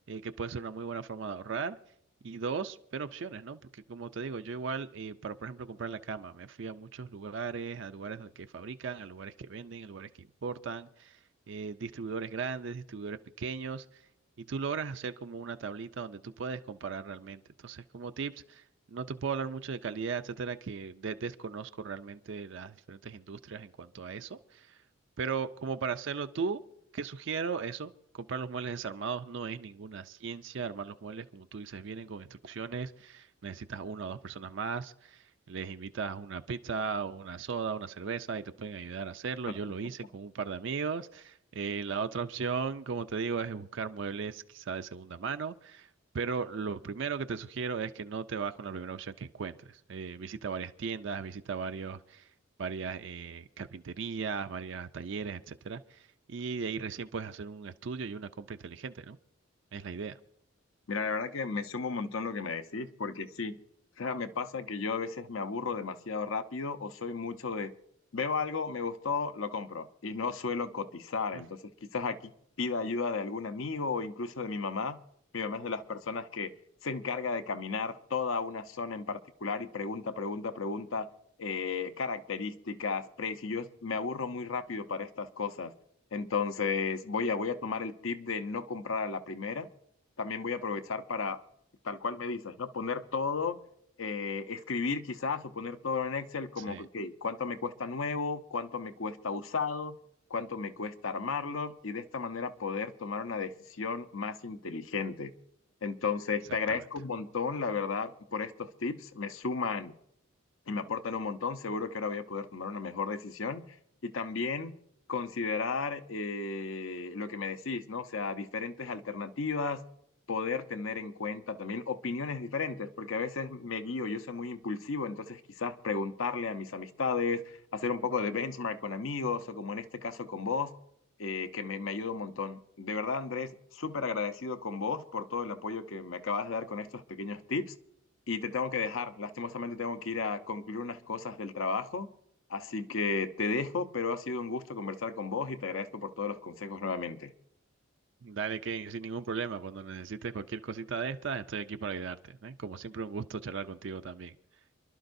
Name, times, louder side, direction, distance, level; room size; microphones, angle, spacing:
voice 1, 0.1-1.8 2.2-11.2 11.5-14.1 14.5-24.8 25.2-26.6 26.9-45.9 46.1-52.3 52.6-59.2 59.7-60.2 71.3-71.4 96.6-96.8 106.7-106.8 148.2-154.3, right 5 dB, 60° right, 0.4 m, -37 dB
voice 2, 60.9-63.6 64.0-67.7 68.1-71.6 71.9-72.3 72.6-75.0 75.3-76.5 76.8-81.1 81.4-85.7 86.1-89.7 90.2-91.4 91.8-93.6 94.0-100.0 100.3-105.3 105.8-109.9 110.7-113.7 114.0-114.7 115.1-119.8 120.3-130.7 131.2-137.7 138.3-142.1 142.5-147.3, left 4 dB, 70° left, 0.8 m, -34 dB
28.5 x 12.0 x 2.6 m
head